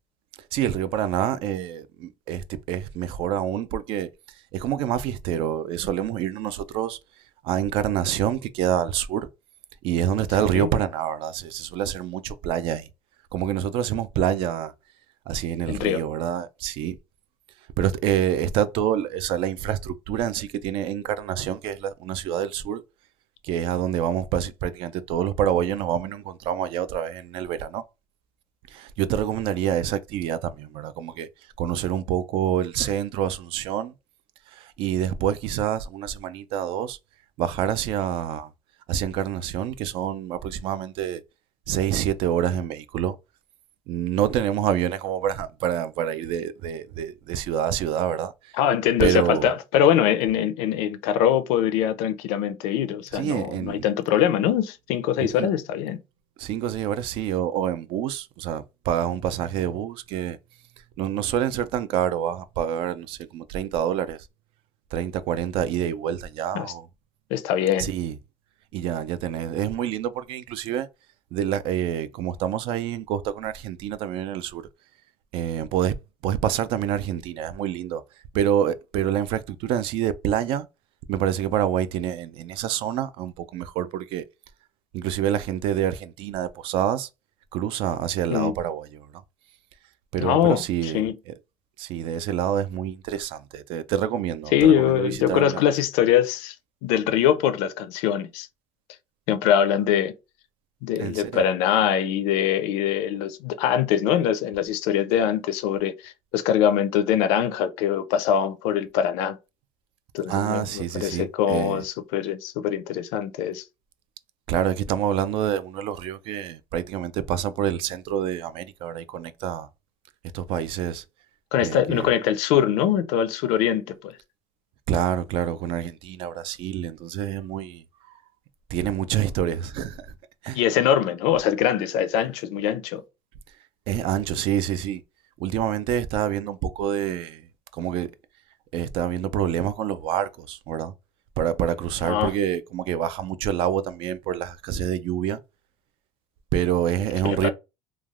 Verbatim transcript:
Sí, el río Paraná eh, es, tip- es mejor aún porque es como que más fiestero. Eh, solemos irnos nosotros a Encarnación, que queda al sur, y es donde está el río Ok. Paraná, ¿verdad? Se, se suele hacer mucho playa ahí. Como que nosotros hacemos playa así en el En río. río, ¿verdad? Sí. Pero eh, está todo, o sea, la infraestructura en sí que tiene Encarnación, que es la- una ciudad del sur, que es a donde vamos pasi- prácticamente todos los paraguayos, nos vamos y nos encontramos allá otra vez en el verano. Yo te recomendaría esa actividad también, ¿verdad? Como que conocer un poco el centro, Asunción, y después quizás una semanita, dos, bajar hacia, hacia Encarnación, que son aproximadamente seis siete horas en vehículo. No tenemos aviones como para, para, para ir de, de- de- de ciudad a ciudad, ¿verdad? Ah, entiendo esa falta. Pero Pero bueno, en, en, en, en carro podría tranquilamente ir, o sea, sí, no, no hay en, tanto problema, ¿no? Cinco o seis horas está bien. cinco o seis horas sí, o, o en bus, o sea, pagas un pasaje de bus que no, no suelen ser tan caros, vas a pagar, no sé, como treinta dólares, treinta cuarenta ida y vuelta ya, Ah, es- o está bien. sí, y ya, ya tenés. Es muy lindo porque inclusive, de la, eh, como estamos ahí en costa con Argentina, también en el sur, eh, podés, podés pasar también a Argentina, es muy lindo, pero, eh, pero la infraestructura en sí de playa, me parece que Paraguay tiene en, en esa zona un poco mejor porque inclusive la gente de Argentina, de Posadas, cruza hacia el lado Mm. paraguayo, ¿no? Pero, pero Oh, sí, sí. eh, sí, de ese lado es muy interesante. Te, te recomiendo, te Sí, recomiendo yo, yo visitar conozco alguna las vez. historias del río por las canciones. Siempre hablan de, de, ¿En de serio? Paraná y de, y de los antes, ¿no? En las, en las historias de antes sobre los cargamentos de naranja que pasaban por el Paraná. Entonces me, Ah, me sí, sí, parece sí. como Eh, súper, súper interesante eso. claro, es que estamos hablando de uno de los ríos que prácticamente pasa por el centro de América, ¿verdad? Y conecta estos países Con eh, esta, uno que, conecta el sur, ¿no? Todo el suroriente, pues. claro, claro, con Argentina, Brasil, entonces es muy, tiene muchas historias. Y es enorme, ¿no? O sea, es grande, o sea, es ancho, es muy ancho. Es ancho, sí, sí, sí. Últimamente estaba viendo un poco de, como que eh, estaba viendo problemas con los barcos, ¿verdad? Para, para cruzar Ah, porque como que baja mucho el agua también por la escasez de lluvia, pero es, es un río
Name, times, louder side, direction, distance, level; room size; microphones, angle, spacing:
voice 1, 0.5-4.1 4.5-7.0 7.4-9.3 9.8-12.9 13.3-14.7 15.3-17.0 17.8-22.8 23.4-27.8 28.7-31.3 31.6-33.9 34.5-37.0 37.4-38.5 38.9-41.2 41.7-43.2 43.9-48.5 49.0-49.5 53.1-53.9 55.2-55.5 56.4-60.4 61.0-64.3 64.9-66.9 67.8-68.2 68.7-70.9 71.3-74.6 75.3-75.9 76.2-78.0 78.3-80.7 81.1-84.3 84.9-87.1 87.5-89.2 90.1-91.3 91.8-95.6 101.0-101.4 110.3-111.8 114.5-119.7 120.3-121.0 121.6-122.1 124.9-128.2 128.7-130.1 130.4-130.6 133.9-135.0 135.4-137.5 137.7-138.1 138.7-140.9 141.4-145.4 146.5-147.5, right 10 dB, 60° right, 0.3 m, -27 dB
voice 2, 15.7-16.0 48.6-56.0 66.5-66.7 67.3-67.9 88.3-88.5 90.2-91.1 94.5-96.6 96.8-98.5 99.3-100.1 100.8-109.4 110.1-113.6 121.5-124.2 130.5-133.0 142.0-142.3 147.2-147.5, left 10 dB, 80° left, 0.4 m, -23 dB
3.2 x 2.3 x 2.4 m
cardioid pair, 145°, 10 cm